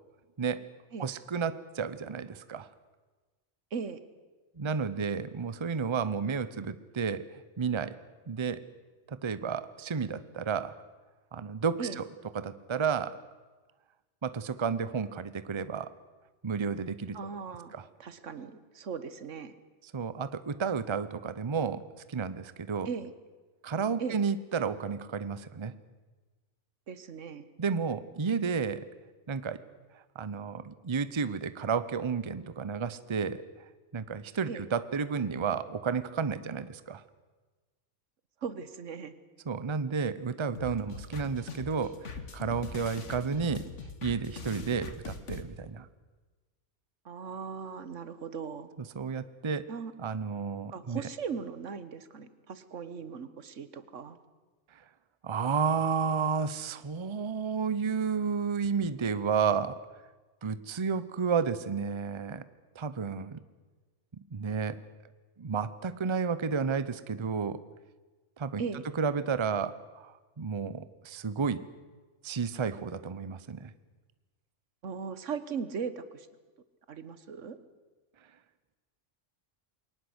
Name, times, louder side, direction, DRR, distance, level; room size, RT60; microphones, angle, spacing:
voice 1, 1.0-2.7 4.6-7.2 7.6-8.0 8.3-8.6 9.1-10.8 11.3-12.0 12.3-13.2 14.2-15.9 16.4-17.2 17.7-17.8 19.9-21.8 22.1-22.9 23.6-25.7 27.6-28.9 29.3-29.6 30.1-33.4 33.9-37.0 39.5-43.7 44.0-45.9 48.9-49.6 50.0-51.0 55.2-59.8 60.4-62.4 62.8-63.4 64.3-64.8 65.4-67.6 68.4-68.6 68.9-71.6 72.2-73.7, right 6 dB, 30° right, 15 dB, 0.7 m, -31 dB
voice 2, 3.7-4.0 11.8-12.0 17.1-17.7 18.0-19.5 22.8-23.1 24.0-24.2 26.9-27.5 34.5-34.6 38.4-39.1 47.0-48.7 49.7-49.9 50.7-54.2 68.6-68.8 74.8-76.3 76.9-77.6, right 6 dB, 80° right, 13 dB, 1.6 m, -38 dB
sound 1, 40.6-45.4, left 3 dB, 75° left, 2.0 m, -41 dB
22.5 x 19.0 x 8.0 m, 1.3 s
omnidirectional pair, 1.2 m